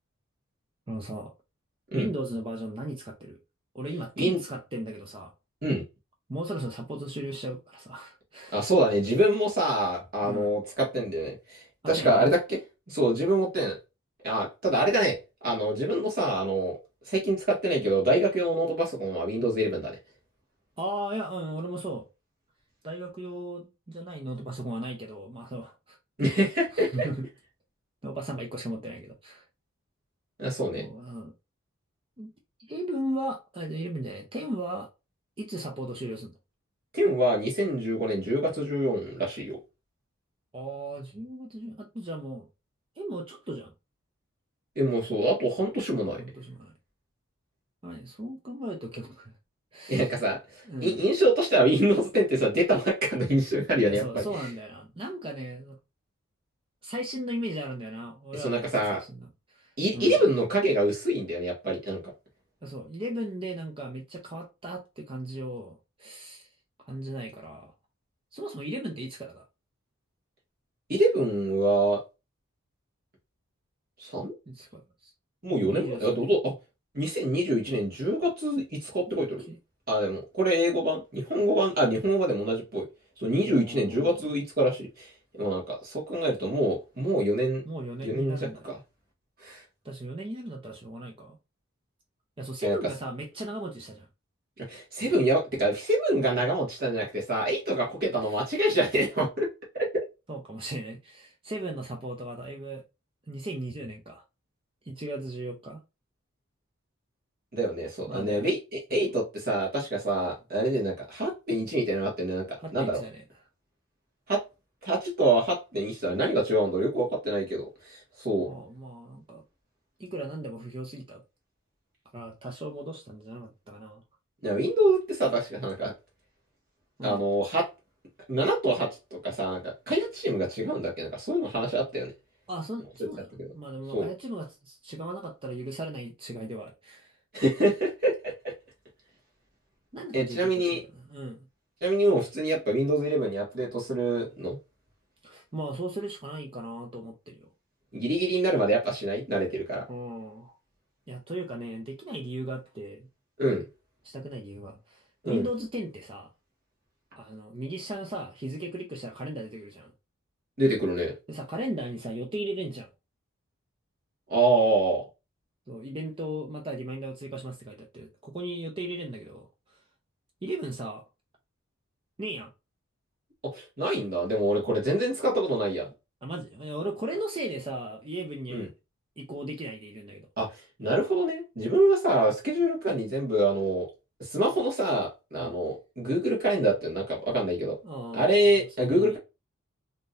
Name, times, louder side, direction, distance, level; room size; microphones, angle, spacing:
voice 1, 0.9-1.3 1.9-3.4 3.7-5.3 6.3-8.6 10.2-10.5 11.8-12.3 20.8-22.1 22.8-26.0 26.7-27.2 28.0-29.4 30.8-31.3 32.2-32.3 32.6-34.9 35.4-36.4 40.5-42.5 43.0-43.7 46.1-46.7 47.8-49.3 49.7-50.2 50.7-51.0 53.9-55.8 56.8-60.2 62.6-66.5 66.9-67.7 68.3-69.4 74.5-75.1 75.5-76.4 79.2-79.6 83.4-84.3 87.6-88.6 89.8-91.4 92.4-94.1 98.2-98.4 100.3-102.8 103.3-104.2 104.9-105.8 108.1-108.5 112.6-113.2 118.4-119.4 120.0-121.2 122.1-124.0 127.0-127.2 132.5-137.1 139.9-140.8 141.1-141.5 145.2-147.5 149.9-150.6 151.1-153.1 154.0-156.3 157.2-159.9 161.3-162.9 165.7-169.5 170.4-171.0 172.2-172.5 176.2-178.7 179.2-180.3 185.3-185.5 187.8-188.3 188.8-189.2, right 1 dB, 25° right, 0.5 m, -36 dB
voice 2, 8.5-12.6 12.9-13.8 14.2-15.2 15.4-16.8 17.1-20.0 26.2-27.1 30.4-30.8 36.9-39.6 44.7-46.2 49.9-50.4 50.8-54.2 58.3-59.0 59.8-62.0 70.9-72.0 74.0-74.3 75.4-76.5 76.9-79.4 79.9-82.8 83.2-85.1 85.3-87.6 88.0-88.4 88.6-88.7 89.4-89.6 92.6-92.7 94.7-99.5 99.7-99.9 107.5-113.0 114.3-114.4 114.8-118.5 124.4-125.9 127.0-127.7 128.3-132.1 133.4-133.5 133.9-134.1 137.3-138.3 140.1-140.8 141.8-144.6 147.9-149.8 153.4-153.6 155.2-155.4 160.6-161.1 164.3-165.0 173.5-175.9 178.5-178.6 180.4-180.5 180.8-183.9 184.3-187.7 188.1-189.2, right 1 dB, 40° right, 1.4 m, -26 dB
3.6 x 2.7 x 2.4 m
head